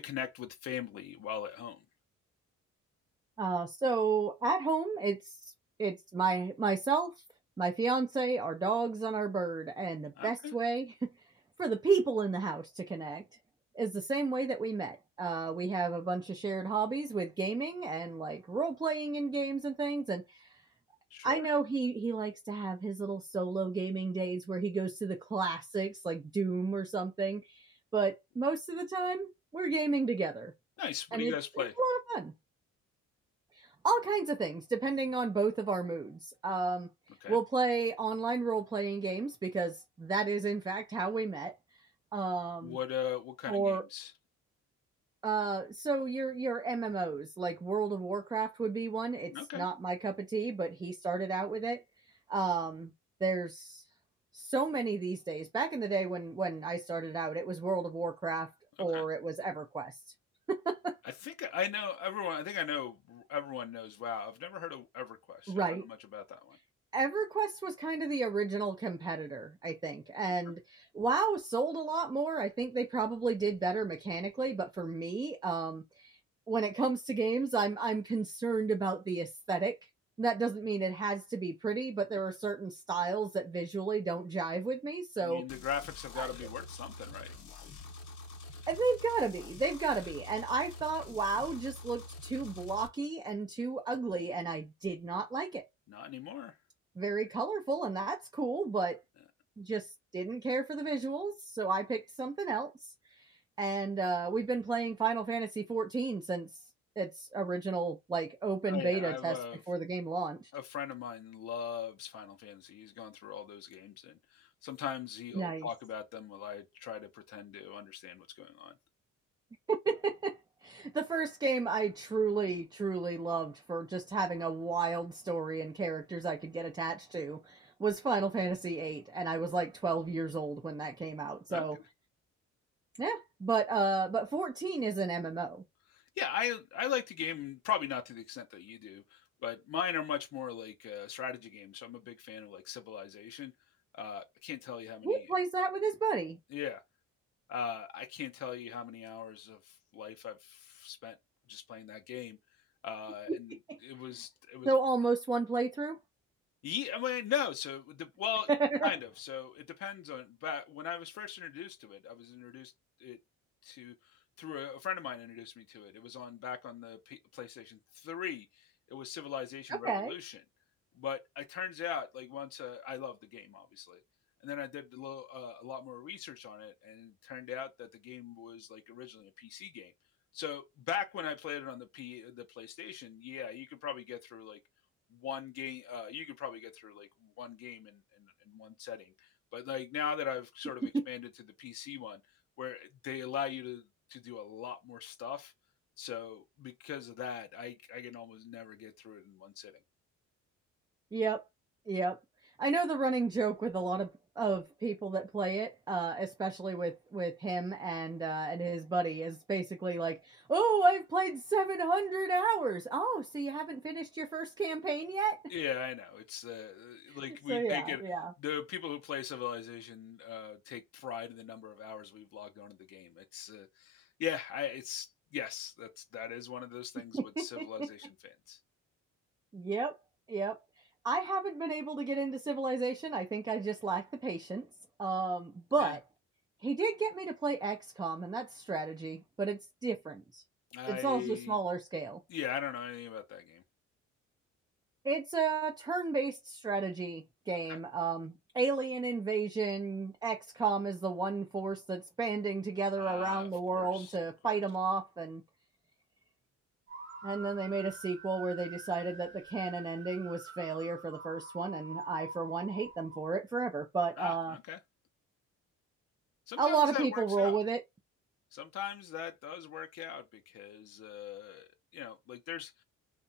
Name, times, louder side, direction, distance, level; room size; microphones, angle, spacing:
voice 1, 0.0-1.8 10.2-10.5 21.1-21.5 30.8-31.7 37.2-37.4 42.6-44.1 49.3-49.7 58.9-59.0 61.0-66.6 85.2-87.3 95.9-96.6 108.7-109.6 110.5-118.7 131.5-131.6 135.9-143.5 144.0-145.3 146.5-146.8 147.5-151.1 151.5-152.4 152.8-153.6 153.8-154.7 156.6-158.5 158.8-162.7 163.0-163.2 163.6-170.4 171.0-174.0 174.4-179.9 180.3-184.6 185.1-191.3 191.6-192.2 192.6-195.5 196.0-199.7 215.5-218.0 218.4-228.6 235.8-236.0 240.7-241.6 242.3-243.6 247.7-247.8 253.0-253.5 253.7-254.2 254.4-254.5 264.2-264.8 266.5-267.6 268.5-272.8, left 9 dB, 55° left, 0.5 m, -40 dB
voice 2, 3.4-5.4 5.8-7.2 7.6-11.1 11.6-13.2 13.7-20.6 21.2-30.5 31.1-32.3 33.5-36.9 37.3-41.5 42.1-42.8 43.5-43.8 45.2-51.8 52.3-52.9 53.2-53.8 54.3-58.5 58.8-60.0 60.5-61.0 65.5-65.8 66.9-76.2 76.5-79.8 80.2-85.4 86.2-86.3 88.7-95.7 97.0-99.0 99.6-106.5 107.0-109.4 109.7-110.5 115.3-115.7 119.7-131.8 133.0-135.6 145.0-146.4 153.7-153.8 154.7-156.0 158.6-158.9 169.7-170.1 190.9-191.0 201.1-201.4 201.9-204.1 204.4-215.4 217.1-218.3 227.1-227.9 229.5-230.0 230.3-230.6 231.0-234.7 235.0-236.0 236.6-240.4 240.9-242.2 245.0-255.4 257.2-264.5 266.6-267.8, right 4 dB, 15° right, 0.3 m, -33 dB
sound 1, 85.5-92.9, left 3 dB, 75° left, 0.9 m, -47 dB
sound 2, 256.9-263.3, right 4 dB, 40° right, 0.9 m, -46 dB
2.7 x 2.1 x 2.6 m
cardioid pair, 90°, 30 cm